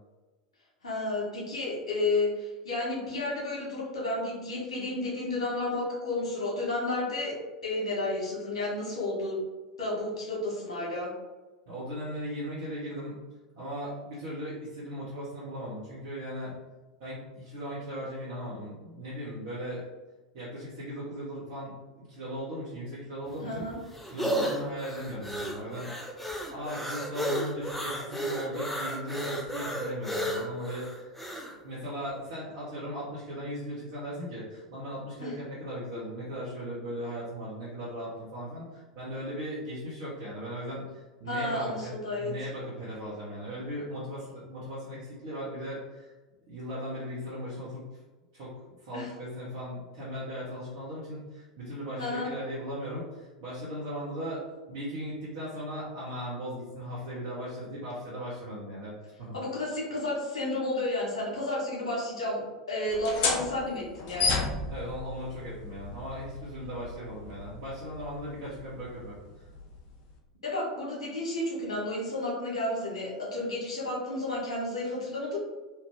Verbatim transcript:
Ha, peki, eee, yani, bir yerde, böyle, durup da ben bir diyet vereyim dediğin dönemler muhakkak olmuştur. O dönemlerde, eee, neler yaşadın? Yani, nasıl oldu da bu kilodasın hâlâ? Ya, o dönemlere yirmi kere girdim ama bir türlü istediğim motivasyonu bulamadım. Çünkü, yani, ben hiçbir zaman kilo vereceğime inanamadım. Ne bileyim, böyle, yaklaşık sekiz dokuz yıldır falan kilolu olduğum için, yüksek kilolu olduğum Hı için hı. kilolu olmayı hayal edemiyorum yani. O yüzden, "A, burası oldu, dedim, eskisi gibi olacak." diyebileceğim bir noktaya getiremiyorum yani. Ondan dolayı mesela sen atıyorum altmış kilodan yüz kilo çıksan dersin ki, "Lan ben altmış kiloyken ne kadar güzeldim, ne kadar şöyle böyle hayatım vardı, ne kadar rahattım." falan filan. Bende öyle bir geçmiş yok yani. Ben o yüzden Ha, neye bakıp he anlaşıldı, evet. neye bakıp hedef alacağım yani? Öyle bir motivas motivasyon eksikliği var. Bir de yıllardan beri bilgisayarın başına oturup çok sağlıksız beslenip falan tembel bir hayata alışkın olduğum için bir türlü Hı başlayacak hı. iradeyi bulamıyorum. Başladığım zamanda da bir iki gün gittikten sonra, "Aman boz gitsin, haftaya bir daha başlarız." deyip haftaya da başlamıyordum yani, öyle tutmadım. Ha, bu klasik pazartesi sendromu oluyor yani sende. "Pazartesi günü başlayacağım." eee, laflarını sen de mi ettin yani? Evet, on onları çok ettim ya ama hiçbir türlü de başlayamadım yani. Başladığım zamanda da birkaç güne bırakıyordum hep. Bir de bak burada dediğin şey çok önemli. O insanın aklına gelmez. Hani, atıyorum geçmişe baktığım zaman kendimi zayıf hatırlamadım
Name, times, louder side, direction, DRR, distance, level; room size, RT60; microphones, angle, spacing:
voice 1, 0.8-7.3 7.6-9.4 9.8-11.1 23.4-23.8 35.2-35.3 41.3-42.3 48.9-49.1 52.0-52.3 59.3-62.4 62.7-64.4 70.4-75.4, left 2 dB, 70° left, -5 dB, 1.4 m, -31 dB
voice 2, 11.7-13.2 13.5-16.5 17.0-19.9 20.3-23.7 24.1-25.9 26.5-31.2 31.4-46.1 46.5-47.9 48.3-54.4 54.7-58.9 59.2-59.3 64.7-69.2, equal, 50° right, -10 dB, 1.3 m, -38 dB
Fast Breathing, 23.3-31.5, right 1 dB, 5° left, 0.5 m, -33 dB
sound 1, 62.9-70.2, left 4 dB, 45° left, 0.7 m, -34 dB
3.3 x 2.7 x 3.4 m, 1.2 s
figure-of-eight pair, 85°, 3 cm